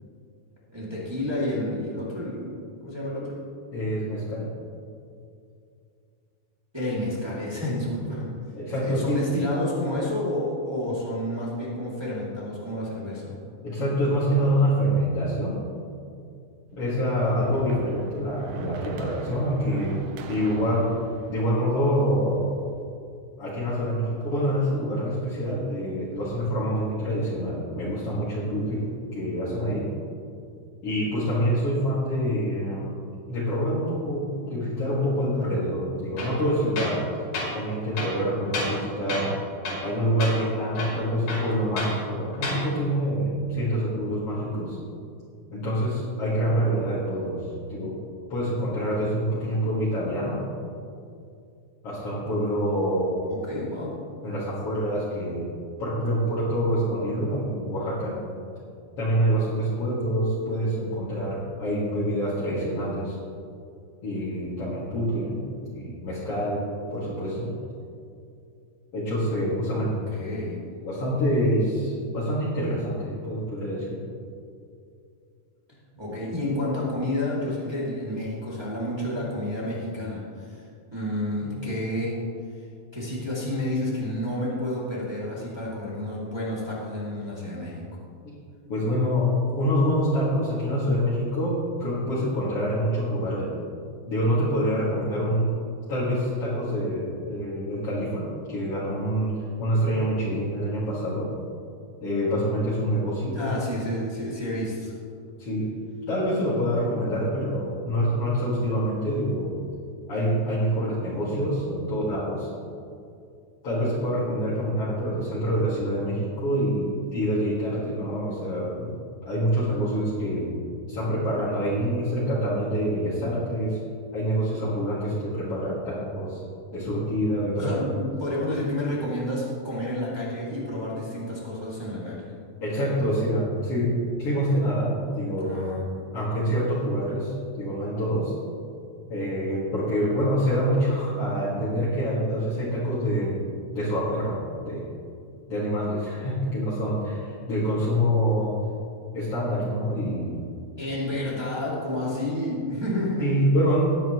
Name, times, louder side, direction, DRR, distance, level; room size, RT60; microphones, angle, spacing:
voice 1, 0.7-3.3 6.7-8.3 8.8-13.3 53.3-53.9 69.7-70.7 76.0-80.6 80.9-82.2 82.9-87.8 103.3-104.9 127.6-132.3 135.4-136.0 150.8-153.3, left 1 dB, 10° right, -7 dB, 1.1 m, -30 dB
voice 2, 3.7-4.5 8.5-9.2 13.6-15.5 16.7-20.0 20.3-20.8 21.3-22.4 23.4-28.8 29.1-29.9 30.8-32.9 33.3-37.0 37.5-39.3 39.8-44.8 45.5-47.4 47.7-47.9 48.3-50.4 51.8-53.1 54.2-55.5 55.8-58.4 59.0-63.2 64.0-67.5 68.9-69.9 70.9-74.0 79.0-79.2 81.4-81.5 88.2-88.3 88.7-93.5 94.1-95.5 95.9-101.3 102.0-103.5 105.4-109.5 110.1-112.5 113.6-118.9 119.2-120.5 120.9-123.8 124.1-126.4 126.7-127.8 132.6-133.9 134.2-135.5 136.1-138.3 139.1-143.4 143.7-144.9 145.5-148.5 149.1-150.3 153.2-153.8, equal, 40° left, -10 dB, 2.5 m, -26 dB
sound 1, 16.7-22.8, right 4 dB, 80° right, 2.1 m, -41 dB
Tools, 36.2-36.4 36.8-37.0 37.3-37.5 37.9-38.8 39.1-39.4 39.6-39.9 40.2-40.4 40.7-42.0 42.3-42.6, left 2 dB, 65° left, 4.6 m, -31 dB
19.0 x 8.8 x 3.1 m, 2.4 s
omnidirectional pair, 4.9 m